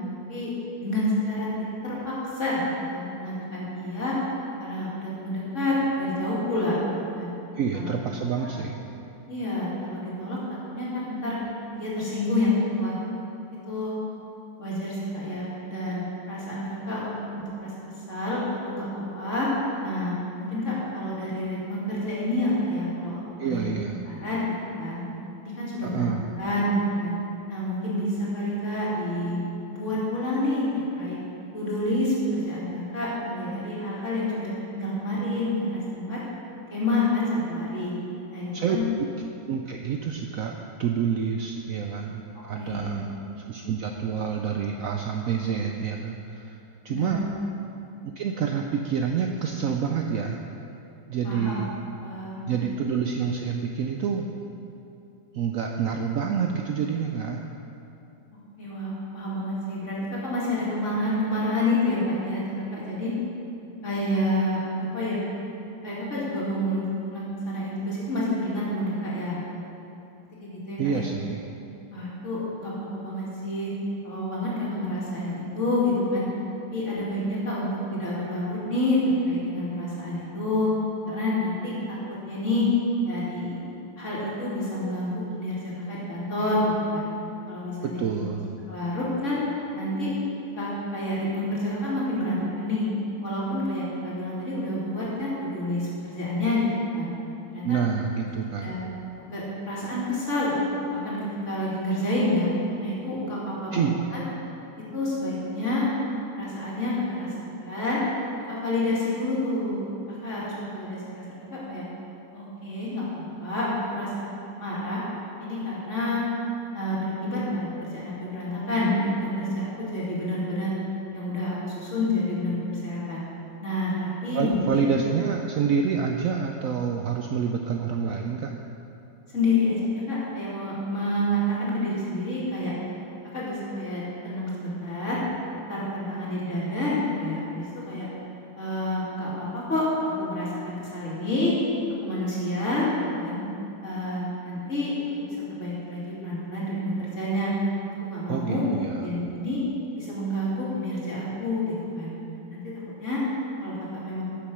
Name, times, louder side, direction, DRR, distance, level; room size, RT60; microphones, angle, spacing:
voice 1, 0.8-1.5 1.8-2.6 2.9-4.1 4.6-7.3 7.7-7.9 8.4-8.5 9.3-10.4 10.7-11.4 11.7-12.5 12.8-13.0 13.6-13.9 14.6-16.0 16.3-17.7 18.1-19.5 19.8-20.1 20.4-23.7 24.0-25.0 25.4-27.2 27.5-29.4 29.7-31.2 31.5-36.2 36.7-37.9 38.3-38.8 42.3-42.9 46.9-47.2 51.2-51.6 52.0-52.5 58.6-62.4 62.7-63.1 63.8-64.6 64.9-65.2 65.8-66.8 67.1-69.4 70.4-71.0 71.9-73.7 74.0-76.2 76.7-79.0 79.2-80.7 81.1-82.0 82.2-82.7 83.1-83.6 84.0-87.1 87.5-88.0 88.7-89.4 89.7-90.1 90.6-92.9 93.2-96.6 97.0-97.1 97.5-97.8 98.6-98.8 99.3-100.6 100.9-101.2 101.4-102.5 102.8-103.9 104.1-104.2 104.9-105.8 106.4-108.0 108.5-109.8 110.1-111.9 112.3-114.3 114.6-115.0 115.4-116.2 116.7-120.7 121.1-123.2 123.6-124.9 129.3-132.7 133.3-135.2 135.7-138.1 138.6-141.5 142.0-142.8 143.2-143.4 143.8-144.9 145.2-147.5 148.0-148.6 149.0-149.6 150.0-152.1 152.5-152.7 153.0-153.2 153.6-154.2, left 1 dB, 40° left, -7 dB, 2.7 m, -28 dB
voice 2, 7.5-8.8 23.4-24.0 25.8-26.2 38.5-39.1 39.5-43.1 43.5-46.6 46.8-47.2 48.0-50.4 51.1-51.7 52.5-54.3 55.3-57.4 70.8-71.4 87.8-88.5 97.6-98.7 103.7-103.9 124.3-128.5 148.3-149.0, right 6 dB, 85° right, 3 dB, 0.7 m, -27 dB
9.9 x 6.9 x 6.2 m, 2.8 s
omnidirectional pair, 2.0 m